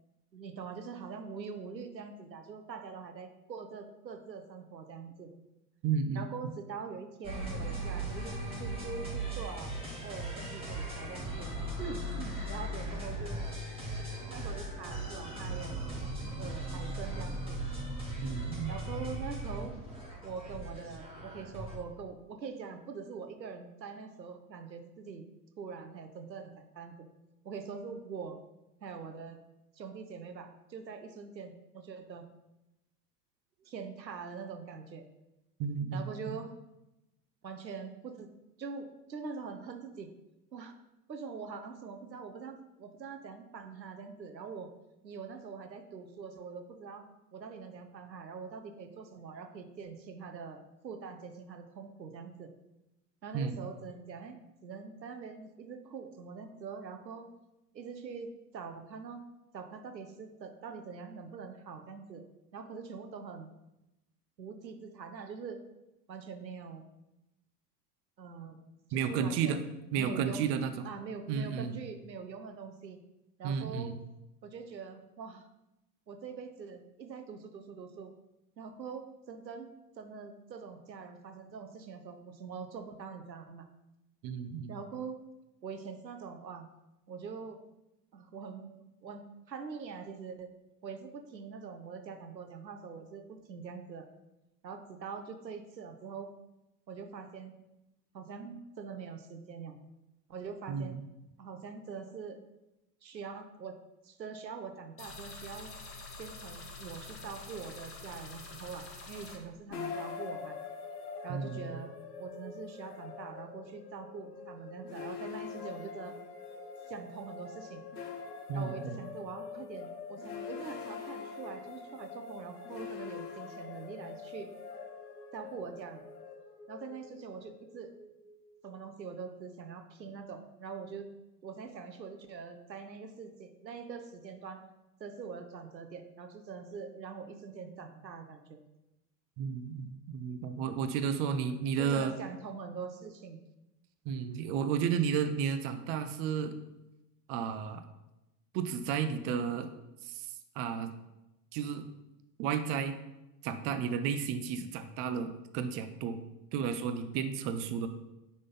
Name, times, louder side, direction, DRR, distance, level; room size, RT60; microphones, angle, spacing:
voice 1, 0.3-5.3 6.1-9.7 10.0-11.5 11.8-13.4 14.3-15.8 16.4-17.6 18.7-19.7 20.2-25.2 25.6-27.1 27.4-28.4 28.8-29.4 29.7-32.3 33.6-35.0 35.9-36.5 37.4-38.3 38.6-40.1 40.5-40.7 41.1-44.7 45.0-52.5 53.2-57.3 57.7-59.2 59.5-62.2 62.5-63.5 64.4-65.6 66.1-66.8 68.2-68.6 68.9-69.7 70.0-70.5 70.8-73.0 73.4-73.9 74.4-75.5 76.1-78.1 78.6-83.7 84.7-85.2 85.6-86.7 87.1-87.6 88.1-90.5 90.8-94.1 94.6-96.3 96.9-97.6 98.1-99.8 100.3-101.0 101.4-102.4 103.0-103.8 104.0-105.7 106.2-110.6 111.2-111.9 112.2-116.2 116.8-117.8 118.5-124.5 125.3-126.0 126.7-127.9 128.6-131.1 131.4-134.6 135.0-138.6 141.8-143.4, right 5 dB, 85° right, 6 dB, 0.9 m, -44 dB
voice 2, 5.8-6.3 18.2-18.7 35.6-36.4 53.3-53.6 68.9-69.6 69.9-70.7 71.3-71.8 73.4-74.0 84.2-84.8 100.7-101.0 111.3-111.7 118.5-119.0 139.4-142.1 144.1-146.5 147.3-147.8 148.5-149.7 150.0-150.3 150.6-150.9 151.5-151.9 152.4-153.0 153.4-156.2 156.5-157.9, right 7 dB, 30° right, 9 dB, 0.4 m, -32 dB
sound 1, 7.2-21.8, right 1 dB, 10° right, 2.6 m, -38 dB
sound 2, 105.0-109.4, left 3 dB, 25° left, 1.5 m, -46 dB
sound 3, 109.7-128.8, left 6 dB, 65° left, 1.2 m, -44 dB
9.6 x 3.9 x 3.8 m, 0.95 s
figure-of-eight pair, 85°, 50 cm